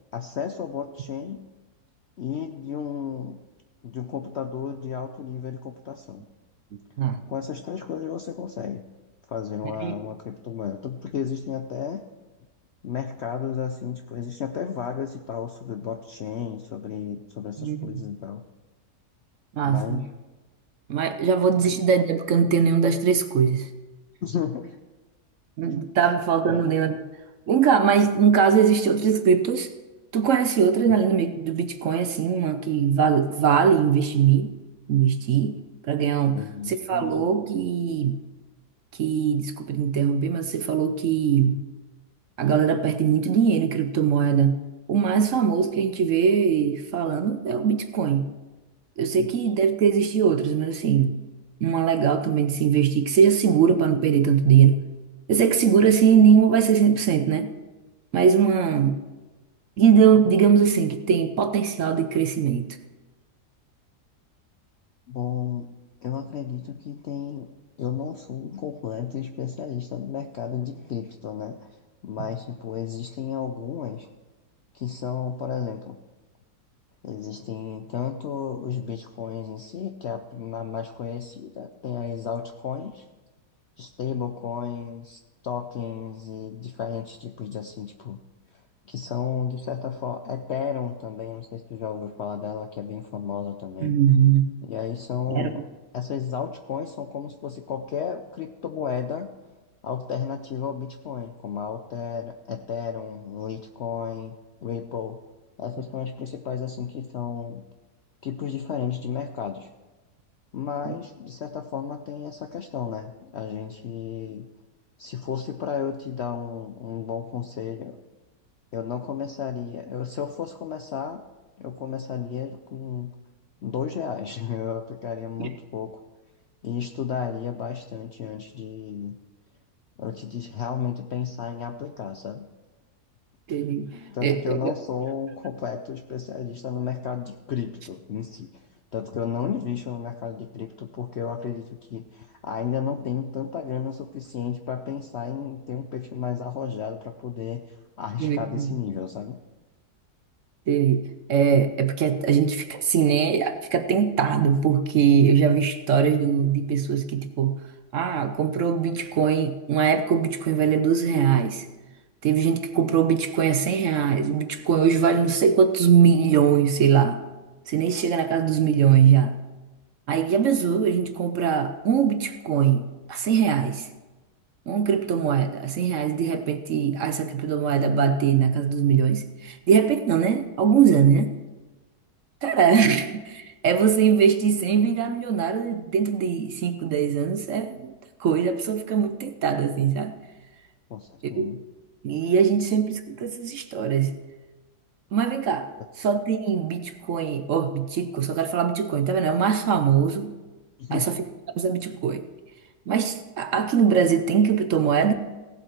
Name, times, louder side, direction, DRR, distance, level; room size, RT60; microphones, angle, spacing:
voice 1, 0.1-1.4 2.2-3.4 3.8-6.2 7.3-8.8 9.3-12.0 12.8-18.4 19.6-20.1 21.6-21.8 24.2-24.8 26.5-26.6 36.3-37.3 49.2-49.3 65.1-65.7 66.0-67.5 67.8-71.8 72.0-74.1 74.7-76.0 77.0-83.1 83.8-88.2 88.5-94.0 94.6-95.7 95.9-99.3 99.8-104.4 104.6-105.2 105.6-107.6 108.2-109.7 110.5-114.5 115.0-118.0 118.7-121.2 121.6-123.1 123.6-126.0 126.6-129.2 130.0-132.5 133.9-138.7 138.9-149.4 182.5-182.6 190.9-191.6 192.6-192.7 200.8-201.2, left 8 dB, 65° left, 6 dB, 0.6 m, -32 dB
voice 2, 17.6-18.0 19.6-20.0 20.9-23.7 25.6-27.0 27.5-29.7 30.1-34.5 34.9-35.6 35.9-36.4 36.7-38.2 39.0-41.6 42.4-44.6 44.9-48.3 49.0-51.2 51.6-54.8 55.3-57.5 58.1-59.0 59.8-62.8 93.8-94.5 95.3-95.5 110.9-111.0 125.4-125.5 133.5-133.9 134.2-134.7 148.2-148.7 150.7-157.6 157.9-161.7 162.2-167.2 167.7-169.4 170.1-173.9 174.7-181.3 182.4-187.9 188.2-190.1 191.4-191.5 192.0-194.1 195.1-195.7 196.0-200.4 200.9-201.2 201.6-202.2 202.9-205.1, right 7 dB, 65° right, 10 dB, 0.9 m, -21 dB
16.5 x 7.7 x 4.4 m, 1.2 s
omnidirectional pair, 1.7 m